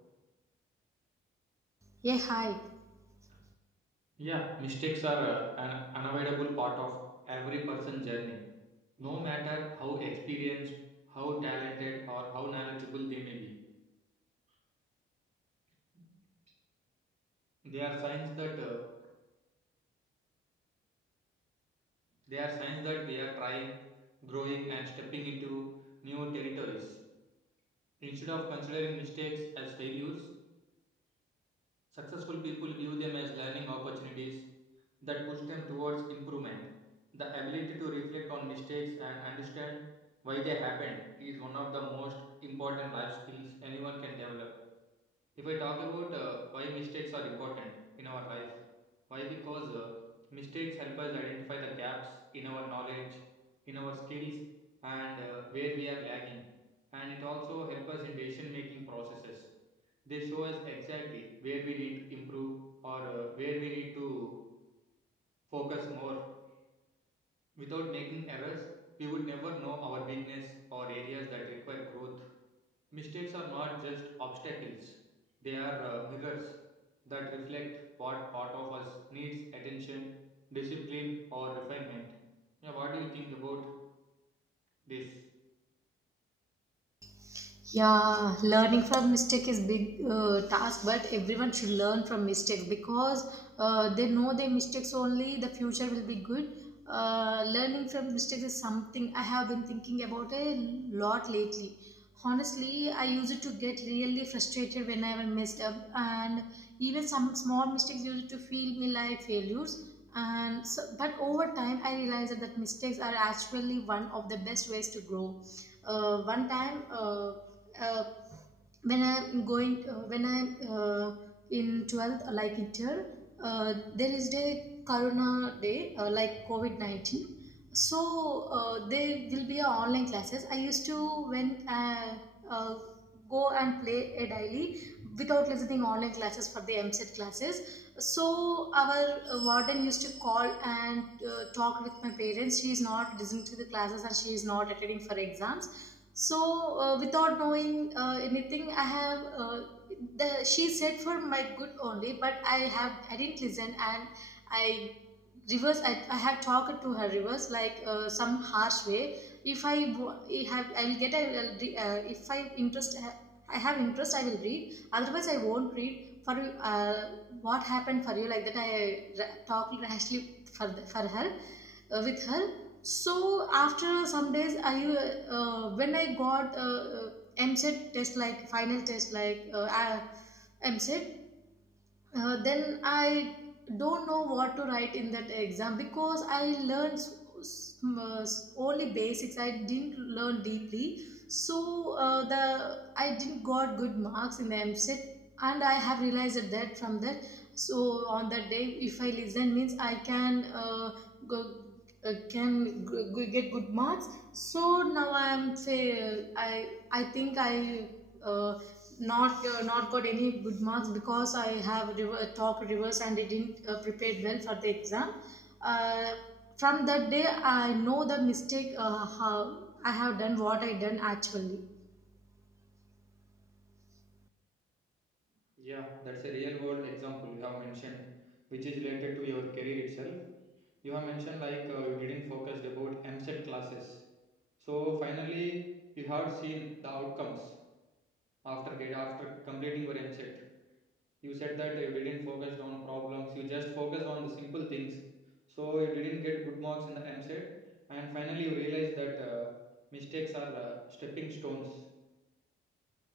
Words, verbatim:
Yeah, hi. Yeah, mistakes are uh, an unavoidable part of every person's journey. No matter how experienced, how talented, or how knowledgeable they may be, they are signs that uh, they are signs that we are trying, growing, and stepping into new territories. Instead of considering mistakes as failures, successful people view them as learning opportunities that push them towards improvement. The ability to reflect on mistakes and understand why they happened is one of the most important life skills anyone can develop. If I talk about uh, why mistakes are important in our life, why? Because uh, mistakes help us identify the gaps in our knowledge, in our skills, and uh, where we are lagging. And it also helps us in decision making processes. They show us exactly where we need to improve or uh, where we need to focus more. Without making errors, we would never know our weakness or areas that require growth. Mistakes are not just obstacles, they are uh, mirrors that reflect what part of us needs attention, discipline, or refinement. Yeah, what do you think about this? Yeah, learning from mistake is big uh, task, but everyone should learn from mistakes because uh, they know their mistakes only. The future will be good. Uh, learning from mistakes is something I have been thinking about a lot lately. Honestly, I used to get really frustrated when I messed up, and even some small mistakes used to feel me like failures. And so, but over time, I realized that mistakes are actually one of the best ways to grow. Uh, one time. Uh, uh, when I'm going uh, when I'm uh, in twelfth like it here uh, there is a corona day uh, like covid nineteen, so uh, there will be a online classes. I used to when uh, uh, go and play a daily without listening online classes for the M set classes. So our uh, warden used to call and uh, talk with my parents. She is not listening to the classes and she is not attending for exams. So uh, without knowing uh, anything, I have uh, the she said for my good only, but I have I didn't listen and I reverse I, I have talked to her reverse like uh, some harsh way. If I wo- I have I will get I will re- uh, if I interest I have interest I will read. Otherwise I won't read. For uh, what happened for you like that I ra- talked rashly for the, for her uh, with her. So after some days I uh, when I got uh, uh, mset test like final test like uh, uh, mset, uh, then I don't know what to write in that exam because I learned s- s- uh, s- only basics. I didn't learn deeply, so uh, the I didn't got good marks in the M C E T, and I have realized that from that. So on that day, if I listen, means I can uh, go. Uh, can g- g- get good marks. So now I am say I I think I uh, not uh, not got any good marks because I have rever- talk reverse and I didn't uh, prepared well for the exam. Uh, from that day, I know the mistake uh, how I have done what I done actually. Yeah, that's a real world example you have mentioned, which is related to your career itself. You have mentioned like uh, you didn't focus about M set classes. So finally, you have seen the outcomes after get after completing your M set. You said that you didn't focus on problems, you just focused on the simple things. So you didn't get good marks in the M set, and finally you realized that uh, mistakes are uh, stepping stones.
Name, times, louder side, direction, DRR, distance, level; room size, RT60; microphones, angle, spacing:
voice 1, 2.0-2.6 87.0-96.5 96.9-109.8 110.1-117.4 117.7-118.4 118.8-121.1 121.5-123.1 123.4-127.2 127.7-132.8 133.2-154.9 155.4-163.2 163.5-166.0 166.3-170.2 170.5-172.5 172.8-181.0 182.1-183.3 183.7-195.0 195.4-201.8 202.0-207.9 208.2-216.2 216.6-221.6, right 2 dB, 15° right, 7 dB, 0.8 m, -32 dB
voice 2, 4.2-6.9 7.3-8.4 9.0-10.7 11.1-13.5 17.6-18.8 22.3-23.7 24.2-25.6 26.0-27.0 28.0-30.3 31.9-34.4 35.0-36.6 37.1-39.8 40.2-42.1 42.4-44.5 45.4-47.7 48.0-48.5 49.1-49.9 50.3-53.2 53.7-54.4 54.8-56.4 56.9-59.4 60.1-62.5 62.8-64.3 65.5-66.2 67.6-68.6 69.0-72.3 72.9-74.9 75.4-76.5 77.1-77.7 78.0-80.1 80.5-82.1 82.6-83.6 84.9-85.2 225.6-228.0 228.5-230.1 230.8-234.0 234.6-235.6 236.0-237.5 238.4-240.3 241.2-245.0 245.6-247.4 247.9-249.5 249.9-250.7 251.0-251.8, right 1 dB, 35° right, -2 dB, 2.5 m, -39 dB
8.9 x 7.8 x 3.3 m, 1.1 s
cardioid pair, 70°, 20 cm